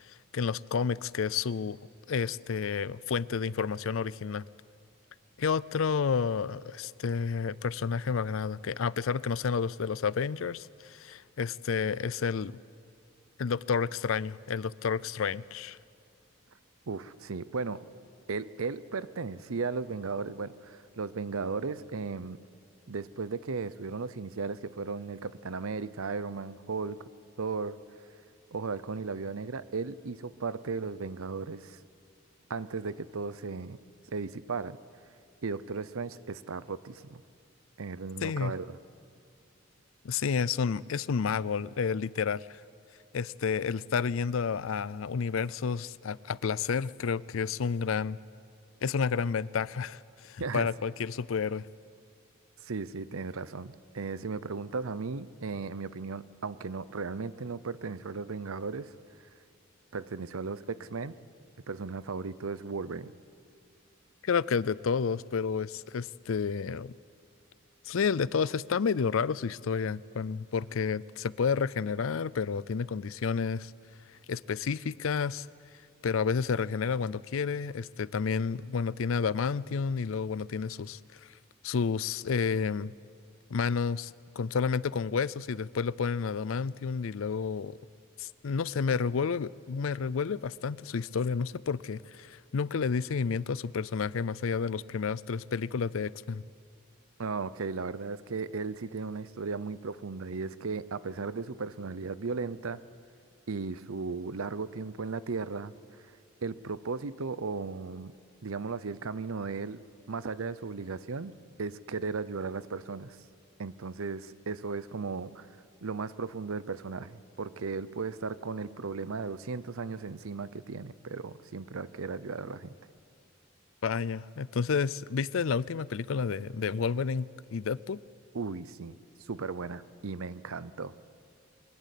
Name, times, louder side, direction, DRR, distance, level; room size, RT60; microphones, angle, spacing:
voice 1, 0.1-1.8 2.1-4.5 5.4-12.6 13.4-15.8 38.2-38.5 40.0-42.6 43.1-48.2 48.8-51.7 64.2-66.9 67.9-73.7 74.3-75.5 76.0-81.3 81.6-82.9 83.5-87.8 88.2-96.4 123.8-128.0, left 5 dB, 75° left, 21 dB, 0.5 m, -30 dB
voice 2, 16.9-17.9 18.3-22.4 22.9-27.1 27.4-27.8 28.5-31.8 32.5-33.8 34.1-34.8 35.4-37.2 37.8-38.7 50.4-50.7 52.6-58.9 59.9-61.2 61.7-63.1 97.2-102.8 103.5-105.7 106.4-108.1 108.4-109.8 110.1-113.2 113.6-115.5 115.8-122.7 128.3-131.0, right 4 dB, 80° right, 16 dB, 0.7 m, -36 dB
22.5 x 20.5 x 8.4 m, 2.5 s
head